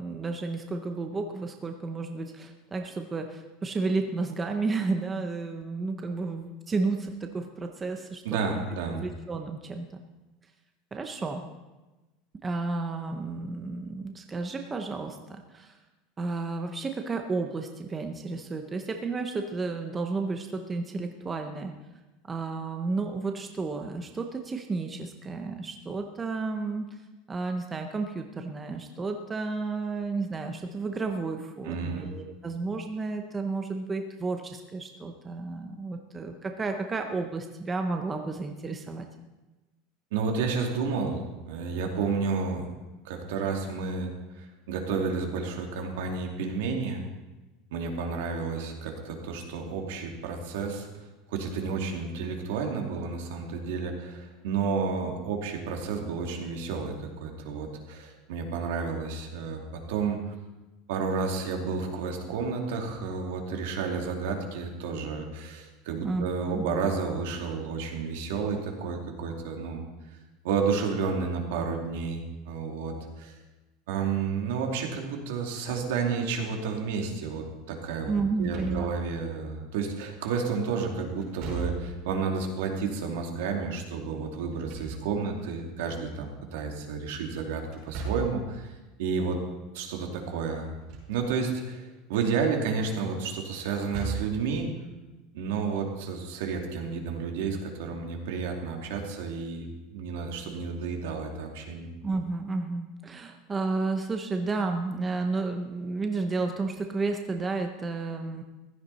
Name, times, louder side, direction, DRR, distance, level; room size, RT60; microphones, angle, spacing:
voice 1, 0.0-8.6 8.9-9.9 10.9-11.4 12.4-15.8 16.2-21.7 22.3-26.9 27.3-39.1 66.0-66.7 78.0-78.9 102.0-108.4, right 3 dB, 15° right, 5 dB, 0.7 m, -32 dB
voice 2, 8.2-9.0 31.6-32.1 40.1-42.7 43.0-44.1 44.3-47.0 47.7-50.9 51.3-60.3 60.9-69.8 70.4-73.4 73.9-78.1 78.4-88.7 89.0-89.4 89.7-90.7 91.1-94.7 95.3-101.9, right 5 dB, 75° right, 2 dB, 2.5 m, -31 dB
Slam / Thump thud, 78.3-79.2 81.2-82.1 84.4-85.4 87.7-88.5 90.6-91.2 91.6-91.7 93.7-94.5, right 5 dB, 45° right, 5.2 m, -37 dB
15.5 x 13.0 x 4.1 m, 1.1 s
supercardioid pair, 175°, 0 cm